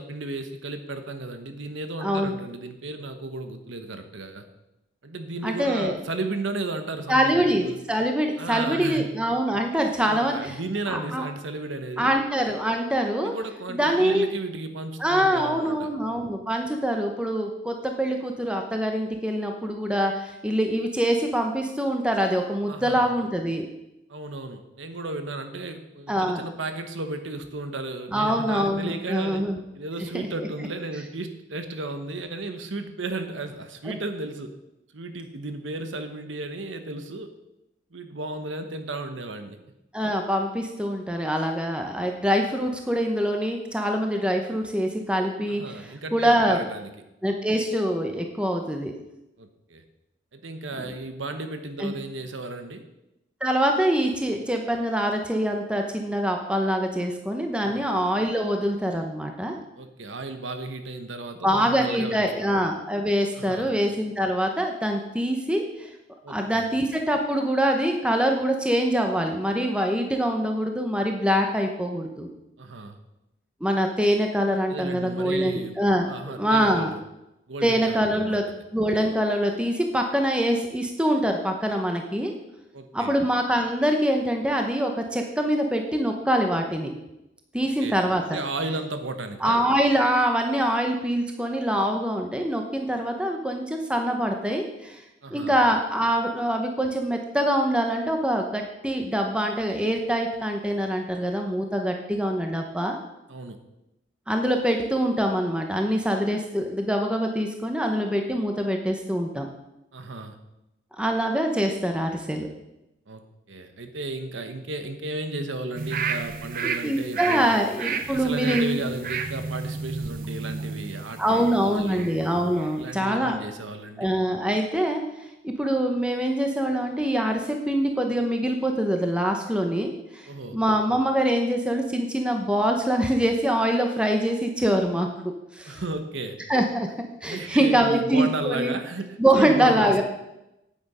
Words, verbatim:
పిండి వేసి కలిపి పెడతాం గదండీ! దీన్నేదో అవును. అంటారంటండి. దీని పేరు నాకు గూడా గుర్తులేదు కరెక్ట్‌గా. అంటే దీన్ని అంటే గూడా సలిపిండోనో ఏదో అంటారు సంథింగ్. సలివిడి, సలివిడి, ఆ! సలివిడి అవును. అంటారు ఆ! చాలా మంది. దీన్నేనా ఆహ్, అండి ఆహ్, అంటే సలివిడనేది? అంటారు. అంటారు. ఇది కూడా కొంచెం దాన్ని పెళ్ళిళ్ళకి వీటికి పంచుతూ ఆ! ఉంటారనమాట. అవునవును. అవును. పంచుతారు. ఇప్పుడు కొత్త పెళ్లి కూతురు అత్తగారింటికెళ్ళినప్పుడు గూడా ఈళ్ళు ఇవి చేసి పంపిస్తూ ఉంటారు. అది ఒక ఆహా! ముద్దలాగుంటది. అవునవును. నేను గూడా విన్నాను. అంటే చిన్న ఆ! చిన్న ప్యాకెట్స్‌లో పెట్టి ఇస్తూ ఉంటారు. నేను నాకు అవునవును. తెలియక అది ఆ! ఇదేదో స్వీట్ అట్టుందిలే నేను టేస్ట్ టేస్ట్‌గా ఉంది కానీ స్వీట్ పేరంటే ఆ స్వీట్ అని తెలుసు. స్వీట్ దీని పేరు సలిపిండి అని తెలుసు. స్వీట్ బావుందిలే అని తింటా ఉండేవాడిని. ఆ! పంపిస్తూ ఉంటారు. అలాగా ఆహ్, డ్రై ఫ్రూట్స్ కూడా ఇందులోని చాలామంది డ్రై ఫ్రూట్స్ ఏసి కలిపి ఆహా! ఇంకా కూడా టేస్ట్ పెరగటానికి. ఆహ్, టేస్టు ఎక్కువవుతది. ఓకే. అయితే ఇంకా ఈ బాండీ పెట్టిన హ్మ్. తర్వాత ఏం చేసేవారండి? తర్వాత ఈ చి చెప్పాను గదా! అరచెయ్యంత చిన్నగా అప్పల్లాగా చేసుకొని దాన్ని అవును. ఆయిల్‌లో వదులుతారనమాట. ఓకే. ఆయిల్ బాగా హీట్ అయిన తర్వాత దాన్ని బాగా హీట్ మెల్లగా అయ్ వేస్తారు. ఆ! ఆహా! వేస్తారు. వేసిన తర్వాత దాన్ని తీసి ఆహ్, ఓకే. దాన్ని తీసేటప్పుడు గూడా అది కలర్ గూడా చేంజ్ అవ్వాలి. మరీ వైట్‌గా ఉండగూడదు. మరీ బ్లాక్ అయిపోగూడదు. ఆహా! మన తేనె కలర్ అంటాం అదేలెండి. గదా! మరీ గోల్డెన్ ఆ! ఆహా! ఆ! తేనె కలరు. గోల్డెన్ తేనె కలర్‌లో కలర్‌లోకైతే. గోల్డెన్ కలర్‌లో తీసి పక్కన ఏసి ఇస్తూ ఉంటారు పక్కన మనకి. ఓకే. అప్పుడు మాకందరికి ఏంటంటే అది ఒక చెక్క మీద పెట్టి నొక్కాలి వాటిని. తీసిన ఓకే. తర్వాత. అంటే ఆయిల్ అంతా పోటానికా? ఆయిల్ ఆ! అవన్నీ ఆయిల్ పీల్చుకొని లావుగా ఉంటాయి. నొక్కిన తర్వాత అవి కొంచెం సన్నబడతాయి. ఆహా! ఇంకా ఆవ్ అవి కొంచెం మెత్తగా ఉండాలంటే ఒక గట్టి డబ్బా అంటే ఎయిర్ టైట్ కంటైనర్ అంటారు గదా! మూత గట్టిగా ఉన్న డబ్బా. అవును. అందులో పెడుతూ ఉంటామనమాట. అన్నీ సదిరేస్తూ గబగబా తీసుకొని అందులో పెట్టి మూత పెట్టేస్తూ ఉంటాం. ఆహా! అలాగా చేస్తారు అరిసెలు. ఓకే. అయితే ఇంకా ఇంకే ఇంకేమేం చేసేవాళ్ళండి? ఇంకా పండుగలంటే ఇంకా ఇప్పుడు ఇప్పుడు మీరిన్ అరిసెలనేటివి గాదు. ఇంకా ఇంకా పార్టిసిపేషన్స్ ఉంటాయి. ఇలాంటివి ఆటలు, అవును. పూజలు అవునండి. అవును. ఇలాంటివి చాలా ఏమేం చేసేవాళ్ళండి? ఆహ్, అయితే ఇప్పుడు మేమేం చేసేవాళ్ళం అంటే ఈ అరిసె పిండి కొద్దిగా మిగిలిపోతది గదా! లాస్ట్‌లోని. ఓహో! మా అమ్మమ్మ గారు ఏం చేసేవాళ్ళు చిన్న చిన్న బాల్స్ లాగా చేసి ఆయిల్‌లో ఫ్రై చేసి ఇచ్చేవారు మాకు. ఓకే. అంటే ఇంకా అవి ఏంటిది తీసుకొని బోండాల్లాగా? చిన్న బాల్స్. బోండాలాగా.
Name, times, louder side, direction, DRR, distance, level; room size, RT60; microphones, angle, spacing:
voice 1, 0.0-4.5 5.0-7.8 8.4-9.1 10.0-12.2 13.2-15.9 22.7-23.1 24.1-29.4 29.7-34.5 34.9-37.3 37.9-39.6 45.5-46.9 49.4-49.8 50.3-52.8 57.6-57.9 59.8-62.5 63.3-63.7 66.2-66.6 72.6-73.0 74.7-75.8 76.1-77.0 77.5-78.4 82.7-83.2 87.6-88.0 88.2-89.7 95.2-95.5 103.3-103.6 109.9-110.4 113.1-117.6 118.1-122.1 122.8-124.1 130.3-130.6 135.7-136.4 137.2-140.0, right 2 dB, 85° right, 8 dB, 1.1 m, -34 dB
voice 2, 2.0-2.3 5.4-6.0 7.1-10.6 10.9-11.2 12.0-13.3 13.7-14.3 15.0-23.7 26.1-26.4 28.1-29.6 30.1-30.3 33.9-34.0 39.9-46.6 47.2-49.0 51.8-51.9 53.4-59.5 61.4-65.9 66.3-72.3 73.6-76.9 77.6-78.4 78.7-82.3 82.9-86.9 87.5-88.4 89.4-95.0 95.3-103.0 104.3-109.5 111.0-112.5 116.8-118.8 121.2-123.4 124.0-125.0 125.4-130.3 130.5-135.1 135.5-135.8 136.5-136.9 137.2-138.7 139.2-140.0, equal, 5° right, 3 dB, 0.9 m, -24 dB
sound 1, 115.8-122.2 122.6-122.7, right 5 dB, 45° right, 0.6 m, -32 dB
8.7 x 8.6 x 5.5 m, 0.91 s
head